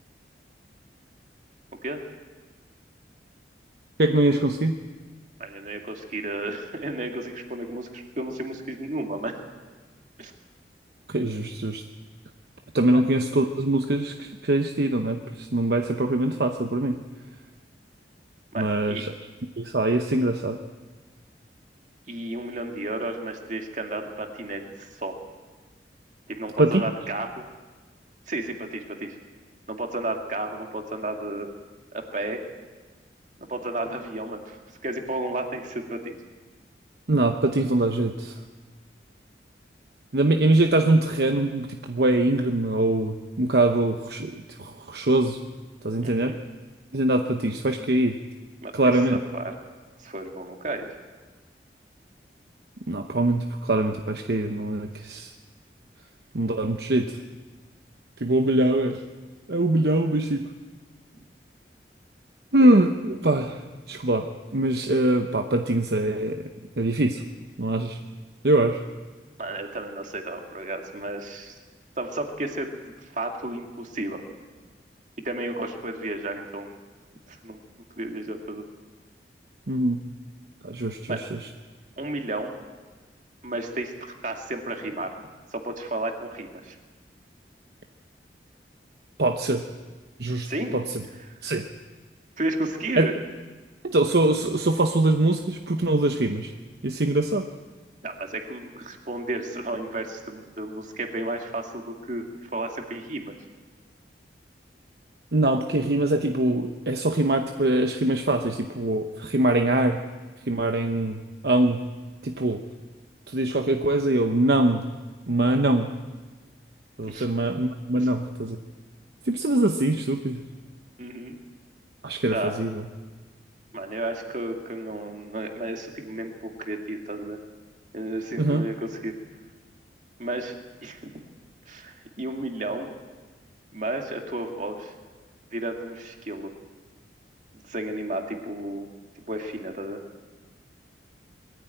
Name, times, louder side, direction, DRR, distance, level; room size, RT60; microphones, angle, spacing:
voice 1, 4.0-4.8 11.1-11.8 12.7-17.0 18.6-19.1 19.6-20.6 26.6-26.8 37.1-38.4 40.1-45.4 45.8-46.3 46.9-48.2 48.7-49.2 52.9-55.3 56.3-57.2 58.2-59.0 59.5-60.5 62.5-66.4 66.8-67.2 67.6-68.0 68.4-68.8 79.7-80.0 80.6-81.2 89.2-89.6 90.2-91.0 91.4-91.7 93.0-93.1 93.8-96.5 96.8-97.5 105.3-110.0 110.5-111.8 112.2-112.6 113.3-114.9 115.3-115.9 117.0-118.6 119.2-120.4 122.0-122.8 128.4-128.6, right 1 dB, 65° right, 5 dB, 0.9 m, -23 dB
voice 2, 5.4-9.3 10.2-10.3 12.9-13.0 18.5-19.0 22.1-25.2 26.3-27.4 28.3-29.2 29.7-31.5 31.9-32.4 33.4-36.2 46.0-46.4 48.6-49.5 50.0-51.0 69.4-71.6 72.0-74.2 75.2-76.8 77.3-77.6 78.0-78.6 81.1-81.3 82.0-82.6 83.4-85.2 85.5-86.8 90.4-90.8 91.3-91.4 92.4-93.1 98.0-103.4 117.1-117.3 118.0-118.1 121.0-121.4 122.3-122.5 123.7-127.4 127.9-129.2 130.2-130.6 130.8-131.1 131.7-132.9 133.7-135.0 135.5-136.5 137.5-138.9 139.1-140.0, right 1 dB, 45° right, 3 dB, 2.2 m, -32 dB
21.5 x 14.5 x 9.1 m, 1.3 s
head